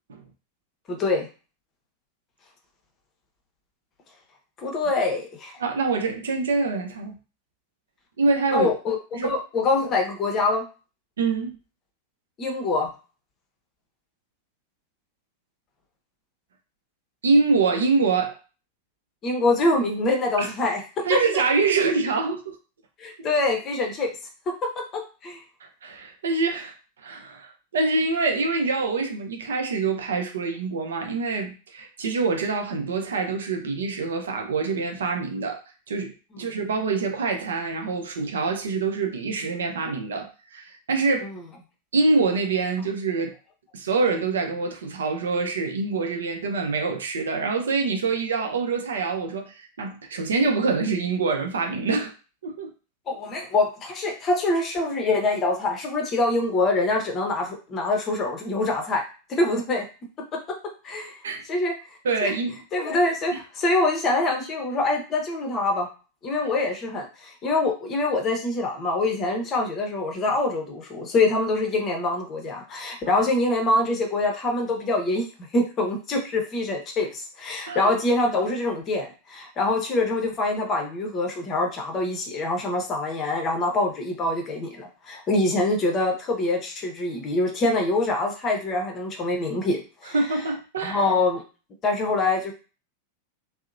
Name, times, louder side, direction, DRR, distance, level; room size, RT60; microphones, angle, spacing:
voice 1, 0.9-1.3 4.6-5.6 8.5-9.0 9.2-10.6 12.4-12.9 19.2-21.2 23.0-24.1 24.6-25.4 41.2-41.4 53.1-59.0 59.3-59.9 60.8-61.2 61.5-61.7 62.2-62.3 62.7-65.9 66.2-75.3 75.5-90.2 90.8-91.4 91.8-92.5, left 2 dB, 30° left, 2 dB, 0.6 m, -25 dB
voice 2, 5.6-7.1 8.2-8.7 9.1-9.3 11.2-11.6 17.2-18.4 20.4-20.5 21.0-22.6 25.8-26.7 27.0-35.6 35.9-41.3 41.9-43.3 43.7-52.1 52.4-52.7 61.2-61.4 62.0-62.6 63.3-63.4 73.0-73.2 77.7-77.9 90.1-91.0, right 4 dB, 65° right, 4 dB, 0.5 m, -25 dB
2.7 x 2.0 x 2.5 m, 0.34 s
figure-of-eight pair, 90°, 0 cm